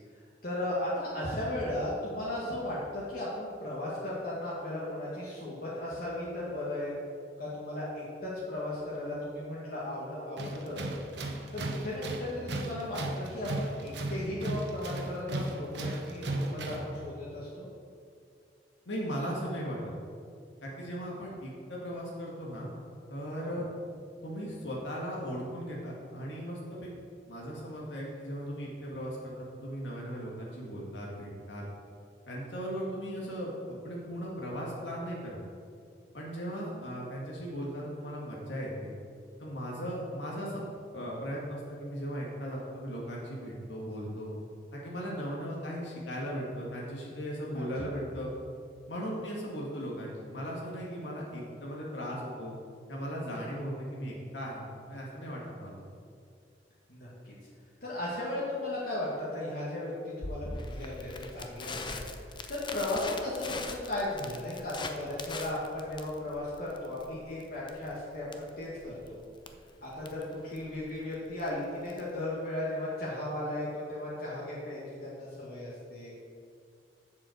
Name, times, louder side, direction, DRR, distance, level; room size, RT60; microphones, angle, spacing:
voice 1, 0.4-6.9 7.4-10.9 11.5-17.7 23.4-23.6 47.5-47.6 47.9-48.0 56.9-57.3 57.8-62.0 62.5-69.2 69.8-76.1, left 1 dB, 55° left, -7 dB, 1.9 m, -36 dB
Tools, 10.4-17.0, right 1 dB, 75° right, 1.2 m, -36 dB
voice 2, 18.9-19.8 20.6-22.7 23.1-23.7 24.2-26.9 27.3-29.3 29.6-31.7 32.3-35.4 36.1-39.0 39.4-40.6 40.9-44.3 44.7-48.3 48.9-52.5 52.9-55.8, equal, 85° left, -3 dB, 1.9 m, -37 dB
Crackle, 60.2-72.2, left 3 dB, 25° left, 0.6 m, -42 dB
7.7 x 7.6 x 6.4 m, 2.4 s
head